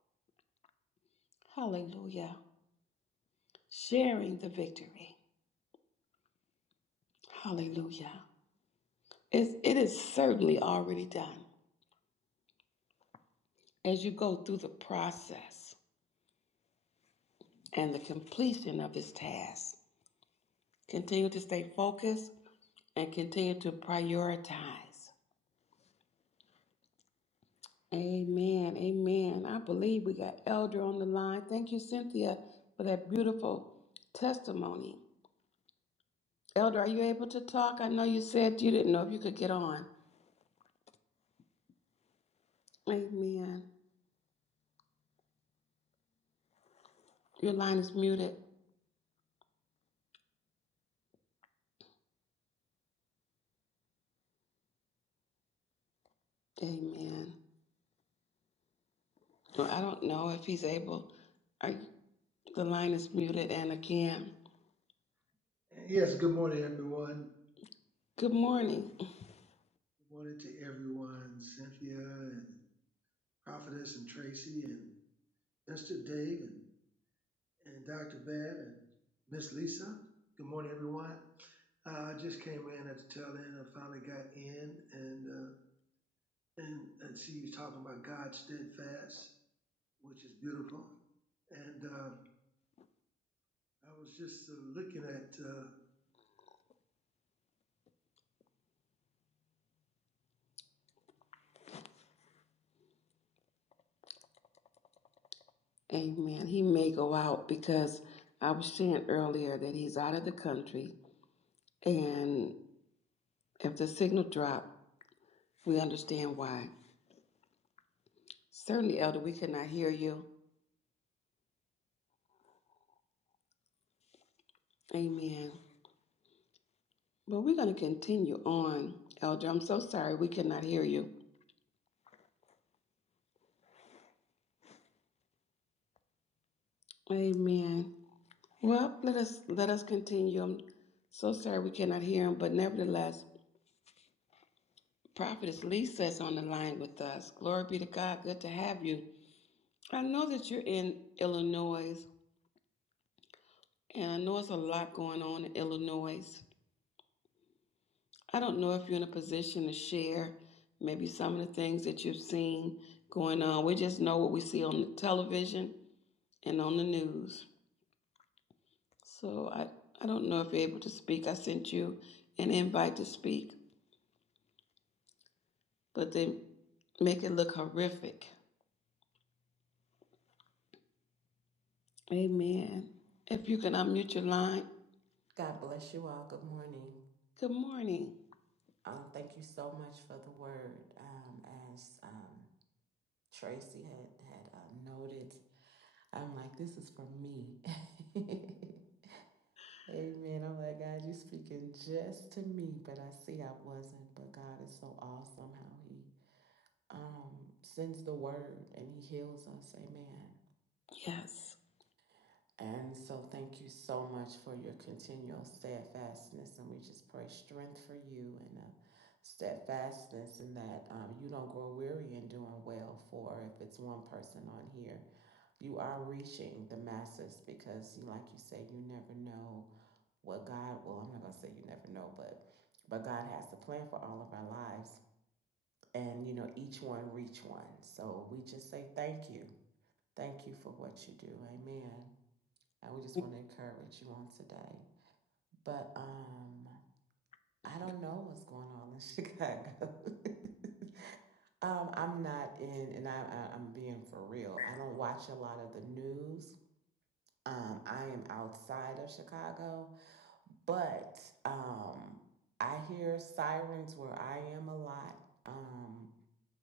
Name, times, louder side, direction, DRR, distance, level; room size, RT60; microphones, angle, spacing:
voice 1, 1.5-2.4 3.7-5.1 7.3-8.2 9.3-11.4 13.8-15.7 17.7-19.7 20.9-22.3 23.0-25.1 27.9-32.4 32.8-33.6 34.1-35.0 36.6-39.9 42.9-43.6 47.4-48.3 56.6-57.3 59.5-61.0 61.6-61.9 62.5-64.3 68.2-69.4 101.6-101.8 105.9-110.9 111.8-112.5 113.6-114.6 115.6-116.7 118.5-120.2 124.9-125.6 127.3-128.9 129.2-131.1 133.8-134.0 134.6-134.8 137.1-137.9 138.6-140.6 141.1-143.2 145.2-149.0 149.8-152.0 153.9-156.4 158.3-160.3 160.8-165.7 166.4-167.4 169.1-169.7 169.9-173.4 175.9-176.3 177.0-178.3 182.1-182.9 183.3-184.6 187.4-188.1 199.6-199.9 210.9-211.5 254.6-254.7, left 6 dB, 30° left, 13 dB, 0.4 m, -34 dB
voice 2, 65.7-67.3 70.1-72.4 73.5-74.9 75.7-76.6 77.6-78.8 79.3-80.0 80.4-85.5 86.6-89.3 90.0-90.9 91.5-92.2 93.8-95.7, equal, 10° right, 4 dB, 1.1 m, -42 dB
voice 3, 185.4-187.0 188.8-192.5 193.3-198.7 199.0-199.2 199.9-206.1 206.3-206.5 206.9-210.3 212.1-230.0 230.2-235.0 235.9-239.5 240.2-242.1 242.8-245.1 245.6-246.8 247.6-256.6 257.4-260.4 260.7-262.2 262.6-265.2 265.4-266.1, right 6 dB, 55° right, 8 dB, 0.7 m, -45 dB
6.6 x 3.0 x 4.9 m, 0.78 s
supercardioid pair, 60°, 21 cm